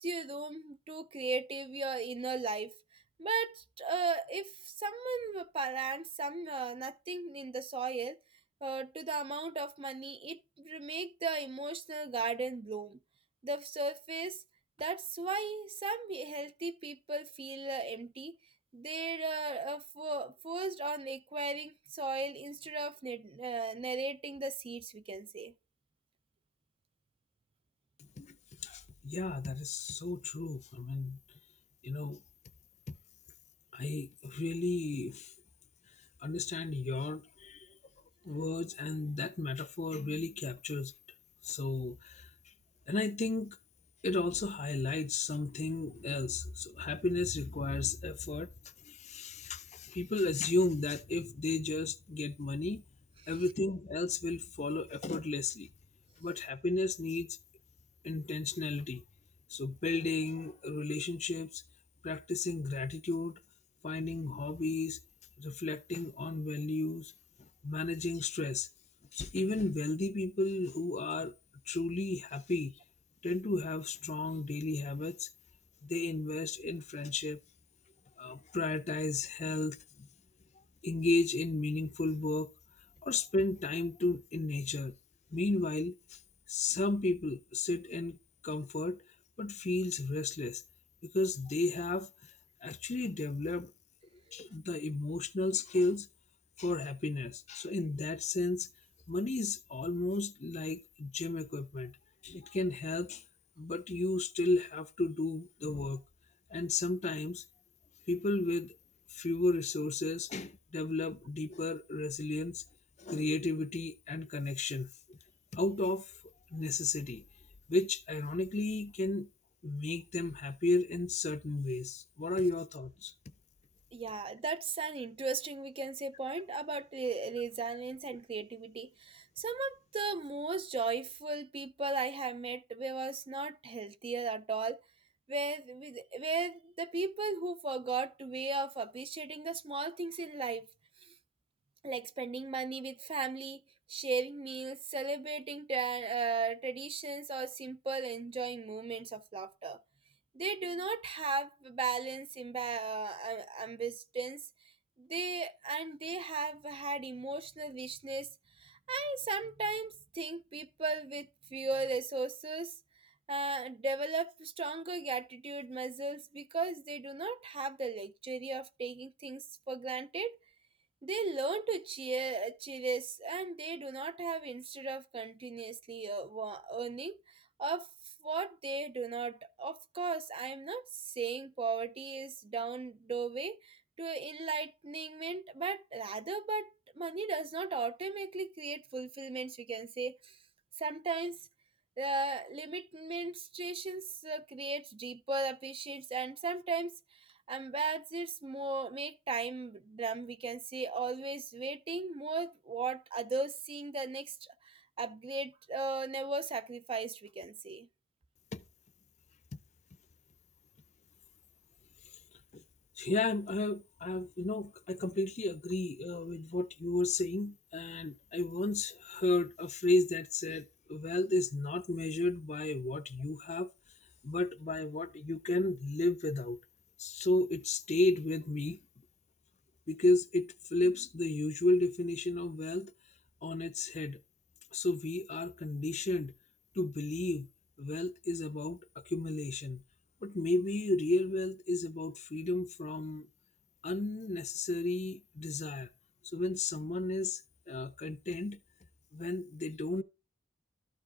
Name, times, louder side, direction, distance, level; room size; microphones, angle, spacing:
voice 1, 0.0-8.2 8.6-13.0 13.4-14.4 14.8-18.3 18.7-25.5 123.9-134.8 135.3-140.7 141.0-141.1 141.8-143.6 143.9-149.8 150.3-154.4 155.0-158.3 158.6-162.7 163.3-170.4 171.0-190.4 190.8-191.4 192.0-207.9, right 4 dB, 30° right, 0.4 m, -37 dB
voice 2, 28.6-31.2 31.8-32.2 33.7-35.3 36.2-37.7 38.2-40.9 41.4-42.3 42.9-43.6 44.0-48.5 48.9-52.8 53.3-55.7 56.2-57.4 58.0-59.0 59.5-61.6 62.0-63.4 63.8-65.0 65.4-67.1 67.6-68.7 69.1-71.3 71.7-72.7 73.2-75.3 75.8-77.4 78.2-80.1 80.8-82.5 83.0-85.0 85.3-86.2 86.5-88.2 88.4-89.0 89.4-90.6 91.0-92.3 92.6-93.7 94.3-96.1 96.6-98.7 99.1-101.9 102.2-103.2 103.6-106.0 106.5-107.4 108.1-108.7 109.1-112.6 113.0-115.2 115.5-116.1 116.5-117.2 117.7-119.3 119.6-123.1 208.5-208.6 212.5-212.6 213.0-223.7 224.2-226.6 227.0-228.8 229.9-232.9 233.4-234.2 234.7-236.3 236.8-237.5 237.8-239.8 240.2-243.3 243.8-245.9 246.3-247.4 247.7-248.6 249.1-250.0, left 2 dB, 35° left, 0.5 m, -33 dB
13.0 x 4.8 x 3.7 m
head